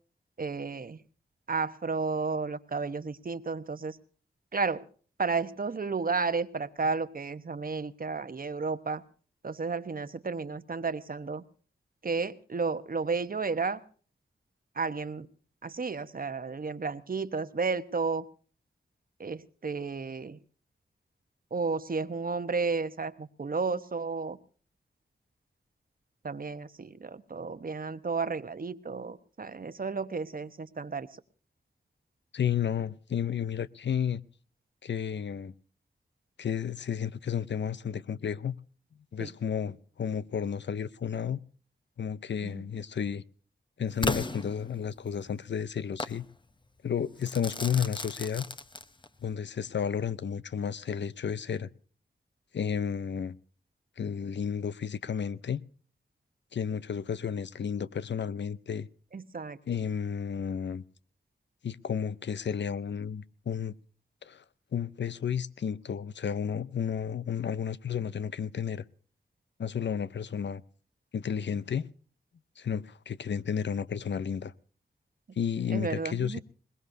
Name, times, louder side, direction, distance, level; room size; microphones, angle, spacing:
voice 1, 0.4-1.0 1.5-4.0 4.5-4.8 5.2-9.0 9.4-11.4 12.0-13.8 14.8-15.3 15.6-18.3 19.2-20.4 21.5-24.4 26.2-31.1 39.2-39.3 42.4-42.6 59.1-59.6 75.7-76.4, right 4 dB, 50° right, 1.0 m, -32 dB
voice 2, 32.3-34.2 34.8-35.5 36.4-38.6 39.1-41.4 42.0-43.2 43.8-46.2 46.8-48.4 49.2-51.7 52.5-53.4 54.0-55.6 56.5-58.9 59.7-60.8 61.6-63.7 64.2-64.4 64.7-68.8 69.6-70.6 71.1-71.9 72.6-74.5 75.4-76.4, left 7 dB, 70° left, 0.6 m, -32 dB
Crackle / Fireworks, 44.0-45.2 46.0-46.2 47.2-49.2, left 2 dB, 25° left, 0.9 m, -35 dB
21.5 x 20.0 x 2.7 m
cardioid pair, 45°, 19 cm